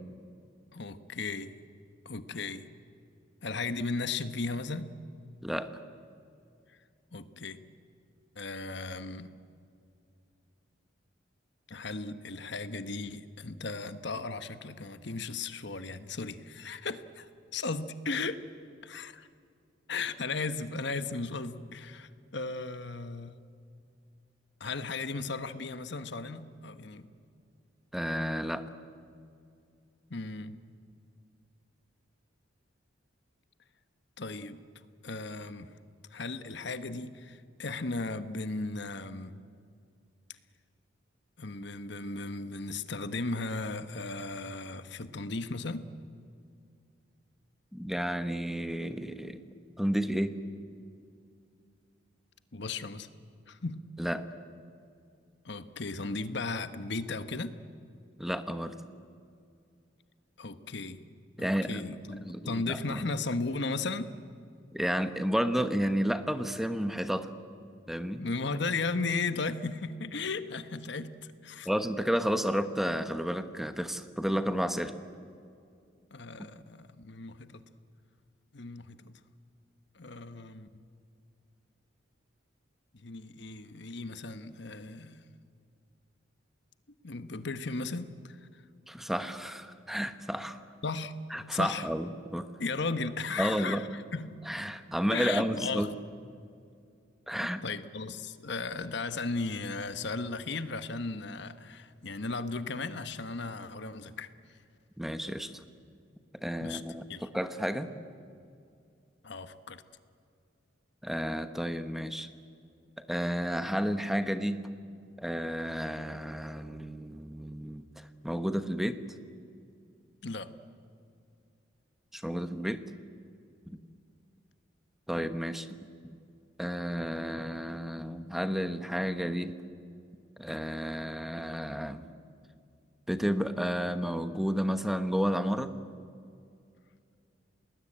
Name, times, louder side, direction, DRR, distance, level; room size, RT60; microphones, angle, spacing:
voice 1, 0.7-1.5 2.0-2.7 3.4-4.9 7.1-7.6 8.3-9.3 11.7-18.6 18.8-19.3 19.9-23.4 24.6-27.1 30.1-30.6 34.2-34.6 35.0-35.7 36.1-39.3 41.4-45.8 52.5-53.1 53.5-53.7 55.4-57.5 60.4-61.0 61.4-64.1 68.2-71.1 71.4-71.7 76.1-77.6 78.5-79.1 79.9-80.7 83.0-85.2 87.0-88.6 90.8-91.1 91.5-91.9 92.6-94.4 95.1-95.9 97.6-104.3 106.6-106.8 107.1-107.3 109.2-109.8 120.2-120.5, left 3 dB, 60° left, 11 dB, 1.2 m, -36 dB
voice 2, 27.9-28.6 47.7-49.4 49.8-50.4 54.0-54.2 58.2-58.7 61.4-61.7 62.2-63.0 64.7-67.3 67.9-68.2 71.6-74.9 88.9-90.6 91.3-92.5 93.4-93.8 94.5-95.9 97.3-97.6 105.0-105.5 106.4-107.9 111.0-112.3 113.0-114.6 115.2-119.0 122.1-122.8 123.7-123.8 125.1-125.7 126.6-129.5 130.4-132.1 133.1-135.7, equal, ahead, 9 dB, 1.1 m, -31 dB
30.0 x 20.0 x 8.7 m, 2.4 s
head